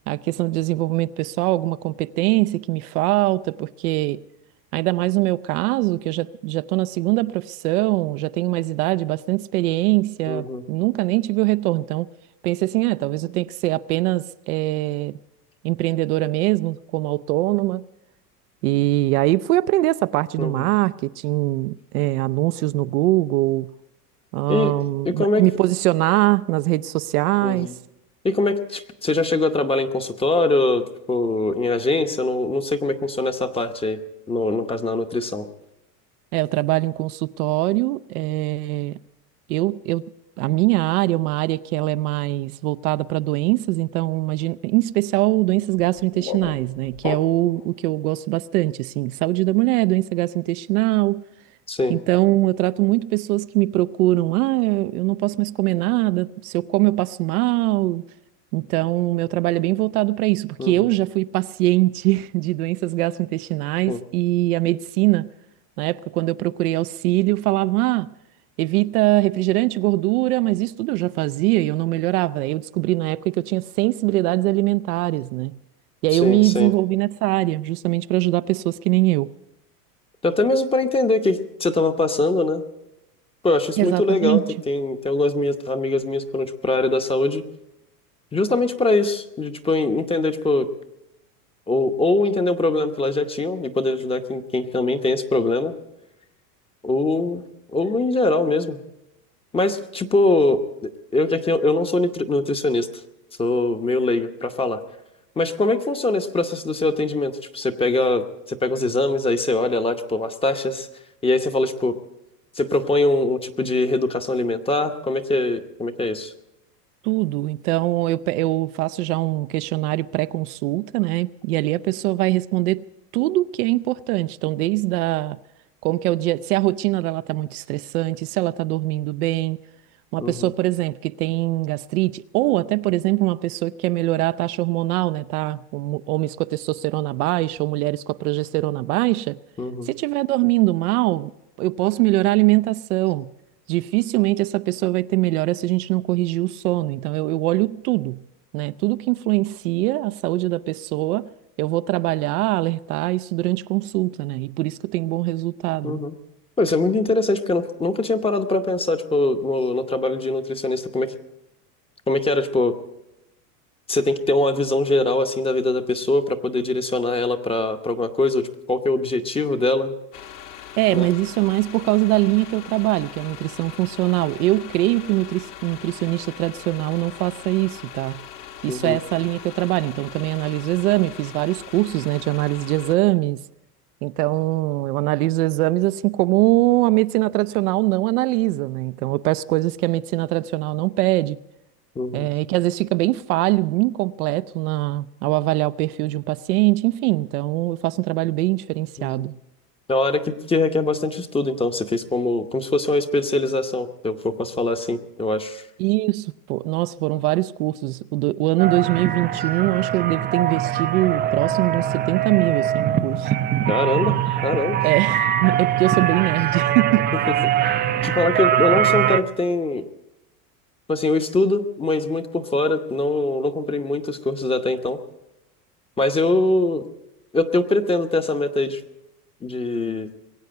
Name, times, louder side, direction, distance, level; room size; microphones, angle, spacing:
voice 1, 0.1-4.2 4.7-12.1 12.4-15.2 15.6-17.8 18.6-23.7 24.3-27.7 36.3-39.0 39.5-40.0 40.4-51.2 51.9-58.0 58.5-65.3 65.8-68.1 68.6-75.6 76.0-79.3 83.8-84.5 117.0-122.8 123.1-125.4 125.8-129.6 130.1-139.4 139.9-141.3 141.6-143.3 143.7-148.2 148.5-151.3 151.6-156.0 170.8-178.2 178.6-183.4 184.0-191.4 192.1-199.3 205.8-213.3 214.8-217.1, right 18 dB, 65° right, 0.6 m, -22 dB
voice 2, 10.3-10.6 20.4-20.7 24.5-24.7 25.2-25.4 27.4-27.7 28.2-34.0 34.3-35.5 51.7-52.0 60.6-60.9 63.9-64.0 76.1-76.7 80.2-82.6 83.4-84.4 84.7-87.4 88.3-90.7 91.7-95.7 96.8-97.4 97.7-98.8 99.5-102.9 103.4-104.8 105.4-110.9 111.2-112.0 112.6-116.3 130.2-130.5 139.6-139.9 155.8-156.1 156.6-161.2 162.1-162.7 163.9-169.9 170.9-171.1 178.7-179.0 192.0-192.3 199.0-199.3 199.9-205.6 213.7-214.8 217.4-217.5 218.0-219.8 220.9-225.0 226.0-226.8 227.3-228.8 229.4-230.1, left 2 dB, 10° left, 0.9 m, -22 dB
sound 1, 45.8-47.7, left 12 dB, 55° left, 0.8 m, -33 dB
sound 2, 170.1-183.0, left 9 dB, 40° left, 1.2 m, -40 dB
sound 3, 208.6-219.2, right 11 dB, 20° right, 0.5 m, -22 dB
22.0 x 8.3 x 7.9 m
hypercardioid pair, 115°, 48 cm